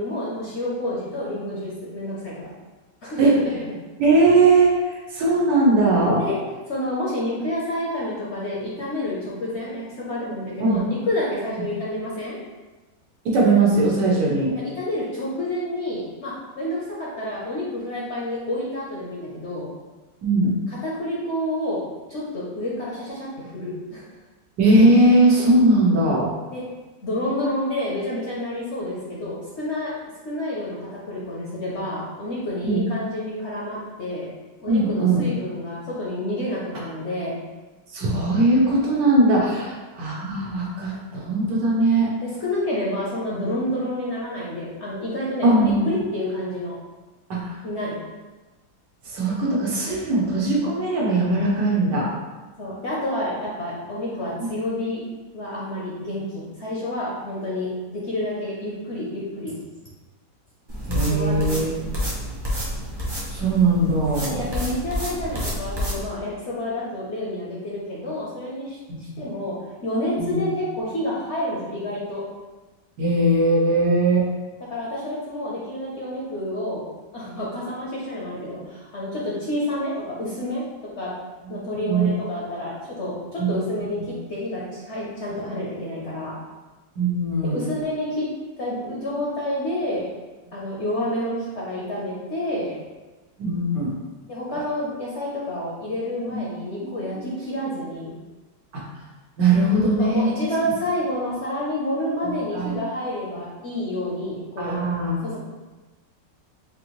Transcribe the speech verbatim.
も、塩麹とリンゴジュース、めんどくさいから。え、えー、そうなんだ。で、そのもし肉野菜炒めとかで炒める直前、焼きそばでもいいんだけど、うん、肉だけ最初に炒めません？炒めますよ、最初に。炒める直前に、まあ、めんどくさかったら、お肉フライパンに置いた後でもいいんだけど、うん、片栗粉をちょっと上からシャシャシャって振る。えー、そうなんだ。で、ドロンドロンでめちゃめちゃになりそうですけど、少な、少ない量の片栗粉にすれば、お肉にいい感じに絡まって、お肉の水分が外に逃げなくなるので、そういうことなんだ。ああ、わかった。本当だね。で、少なければそんなドロンドロンにならないんで、あの意外とね、プリップリっていう感じの、あ、になる。そういうことか。水分閉じ込めれば柔らかいんだ。そう。で、あとはやっぱお肉は強火はあんまり厳禁。最初は本当にできるだけゆっくりゆっくり。そうなんだ。焼きそばだと例に挙げてるけど、それにしても余熱で結構火が入るんです、意外と。へえー。だから私はいつもできるだけお肉を、あ、かさ増ししてるのもあるけど、あのちょっと小さめとか薄めとかの鶏胸とかだったら、ちょっとちょっと薄めに切って火がちゃんと入らないといけないから、うん、薄めに切った状態であの弱めの火から炒めて。うん、で他の野菜とかを入れる前に肉を焼き切らずに、あ、なるほどね。一番最後の皿に盛るまでに火が入ればいいように、あ、そうそう、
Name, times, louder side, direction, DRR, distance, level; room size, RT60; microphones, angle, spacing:
voice 1, 0.0-2.5 3.0-3.7 6.1-6.3 6.7-12.4 14.5-19.7 20.8-21.8 22.1-24.0 26.5-26.6 27.0-29.9 30.2-34.3 34.6-37.4 42.2-46.8 47.6-48.0 52.6-55.0 55.3-59.5 61.1-61.6 64.3-69.5 69.8-72.2 74.7-76.8 77.1-80.6 81.0-81.1 81.5-86.4 87.5-88.3 88.6-90.0 90.5-92.8 94.3-98.2 100.0-104.9 105.2-105.4, left 1 dB, 55° left, -6 dB, 0.8 m, -29 dB
voice 2, 4.0-4.7 5.1-6.2 10.6-10.8 13.2-14.5 20.2-20.5 24.6-26.3 32.6-32.8 34.7-35.2 37.9-42.1 45.4-45.9 47.3-47.6 49.1-52.1 60.9-61.7 63.3-64.4 68.9-69.3 70.2-70.4 73.0-74.3 81.5-81.6 81.9-82.1 83.4-83.5 85.3-85.4 87.0-87.6 93.4-93.9 96.3-96.4 98.7-98.8 99.4-100.3 102.2-102.7 104.6-105.2, right 2 dB, 85° right, -4 dB, 1.6 m, -19 dB
sound 1, 60.7-66.0, equal, 25° right, 0.6 m, -29 dB
4.5 x 2.6 x 3.0 m, 1.2 s
omnidirectional pair, 1.8 m